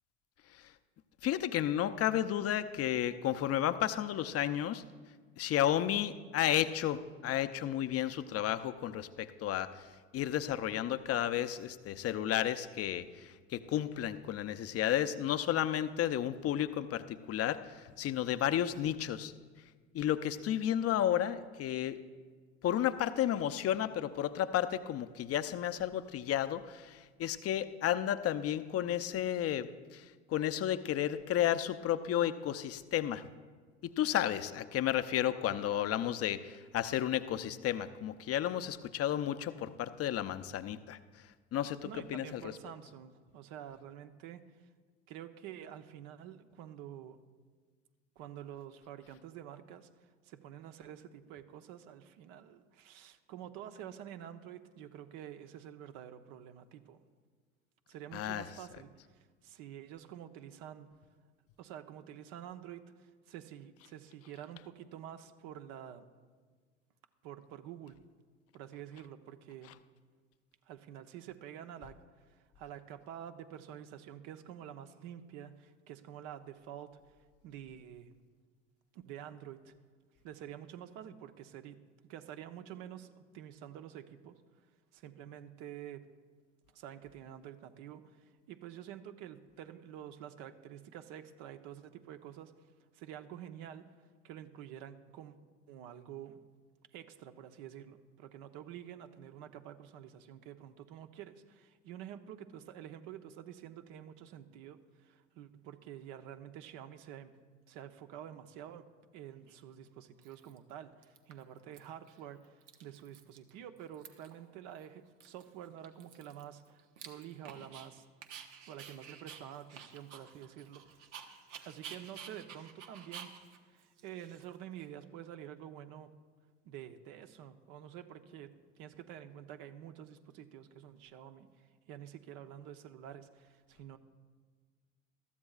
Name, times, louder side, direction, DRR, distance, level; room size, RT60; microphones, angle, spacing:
voice 1, 1.2-4.8 5.4-19.3 19.9-22.0 22.6-33.3 33.8-41.0 41.5-42.4 58.1-58.4, left 11 dB, 40° left, 12 dB, 0.6 m, -32 dB
voice 2, 41.8-44.7 45.1-47.2 48.2-57.0 57.9-60.9 61.6-66.1 67.2-68.0 68.5-69.8 70.7-72.0 72.3-77.0 77.4-78.1 78.9-79.7 80.2-84.4 84.9-86.0 86.7-92.5 92.9-93.9 94.2-95.4 95.7-96.4 96.9-107.3 107.7-108.9 109.1-118.0 118.7-120.9 121.6-123.3 123.6-126.1 126.6-131.5 131.9-134.0, right 10 dB, 60° right, 8 dB, 1.0 m, -48 dB
Dog, 109.5-109.6 110.2-110.7 111.0-111.8 112.1-112.2 112.4-113.5 113.8-114.4 114.8-114.9 115.2-117.9 118.2-124.8, right 8 dB, 80° right, 1.2 m, -51 dB
20.5 x 14.0 x 2.4 m, 1.5 s
hypercardioid pair, 65°, 36 cm